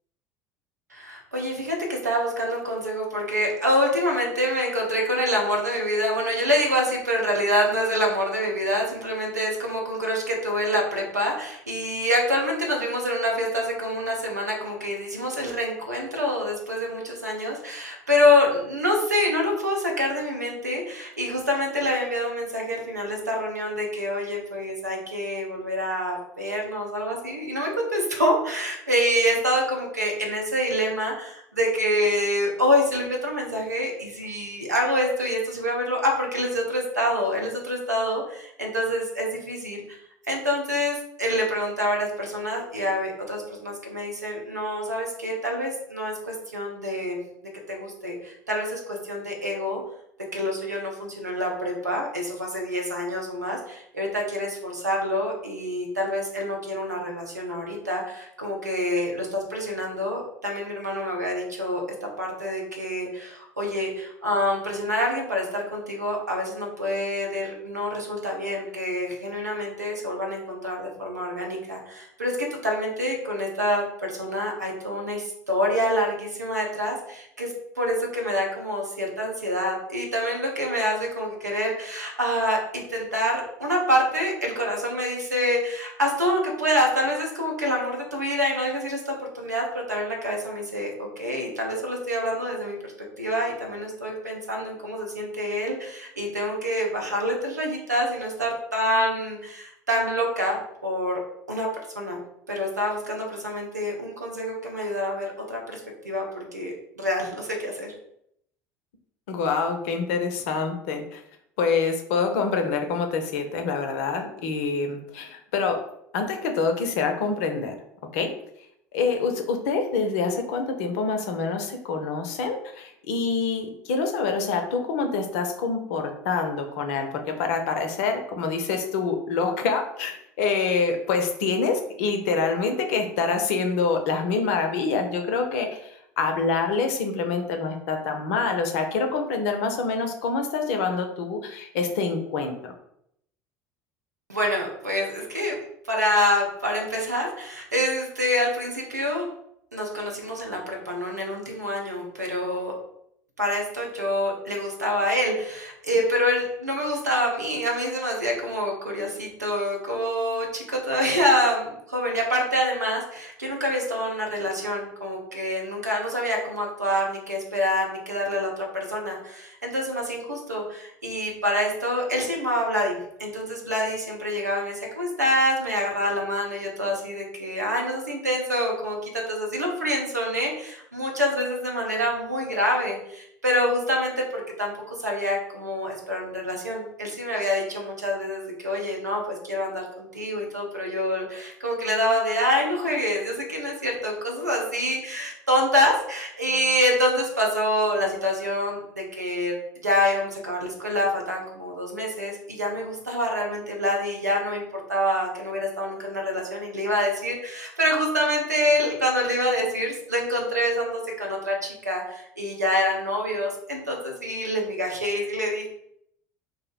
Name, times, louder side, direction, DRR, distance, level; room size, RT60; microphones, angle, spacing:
voice 1, 0.9-40.0 40.3-47.2 47.7-49.8 50.3-92.8 93.2-101.2 101.5-101.7 102.0-102.2 102.5-107.9 144.3-145.6 145.8-149.3 149.7-152.7 153.4-199.5 199.8-215.7, equal, 85° right, 0 dB, 0.6 m, -26 dB
voice 2, 109.3-111.2 111.6-115.8 116.1-117.8 118.1-118.3 118.9-142.7, left 4 dB, 60° left, 5 dB, 0.5 m, -26 dB
2.6 x 2.0 x 3.9 m, 0.73 s
figure-of-eight pair, 65°, 9 cm